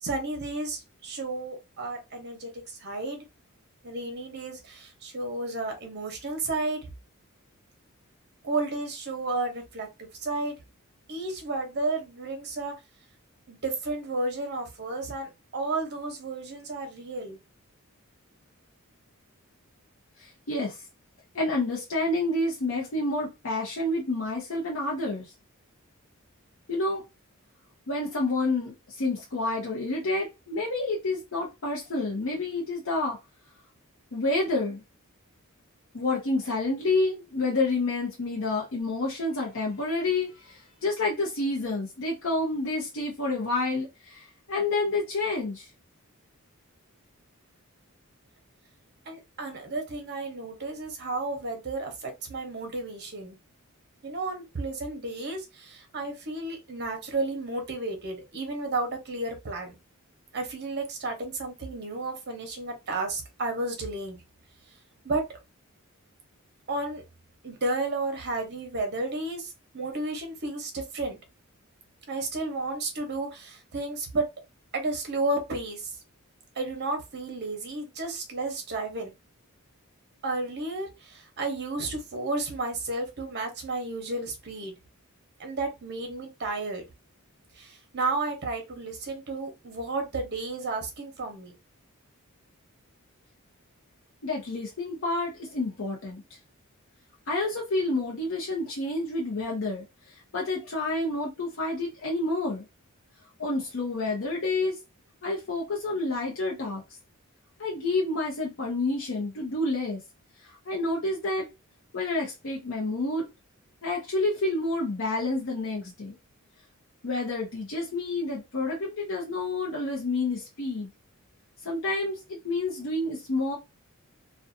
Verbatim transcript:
Sunny days show our energetic side, rainy days shows our emotional side, cold days show our reflective side. Each weather brings a different version of us, and all those versions are real. Yes, and understanding this makes me more passionate with myself and others. You know, when someone seems quiet or irritated, maybe it is not personal, maybe it is the weather working silently. Weather reminds me the emotions are temporary, just like the seasons. They come, they stay for a while, and then they change. And another thing I notice is how weather affects my motivation. You know, on pleasant days, I feel naturally motivated, even without a clear plan. I feel like starting something new or finishing a task I was delaying. But on dull or heavy weather days, motivation feels different. I still want to do things, but at a slower pace. I do not feel lazy, just less driven. Earlier, I used to force myself to match my usual speed, and that made me tired. Now I try to listen to what the day is asking from me. That listening part is important. I also feel motivation change with weather, but I try not to fight it anymore. On slow weather days, I focus on lighter tasks. I give myself permission to do less. I notice that when I respect my mood, I actually feel more balanced the next day. Weather teaches me that productivity does not always mean speed. Sometimes it means doing small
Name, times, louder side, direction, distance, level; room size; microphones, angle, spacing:
voice 1, 0.0-3.2 3.8-6.9 8.4-10.6 11.1-12.7 13.5-17.4 49.1-53.4 54.0-59.7 60.3-64.2 65.0-65.2 66.7-67.0 67.4-71.2 72.1-74.3 74.7-75.9 76.6-79.1 80.2-84.8 85.4-86.8 87.6-91.5, right 2 dB, 50° right, 0.8 m, -32 dB
voice 2, 20.2-20.8 21.3-25.3 26.7-27.0 27.9-33.2 34.1-34.8 35.9-45.7 94.2-96.2 97.3-99.9 100.1-102.6 103.4-104.8 105.2-106.8 107.6-110.0 110.7-111.5 111.9-113.3 113.8-116.2 117.0-120.9 121.6-123.5, left 2 dB, 65° left, 0.7 m, -29 dB
2.6 x 2.2 x 2.6 m
head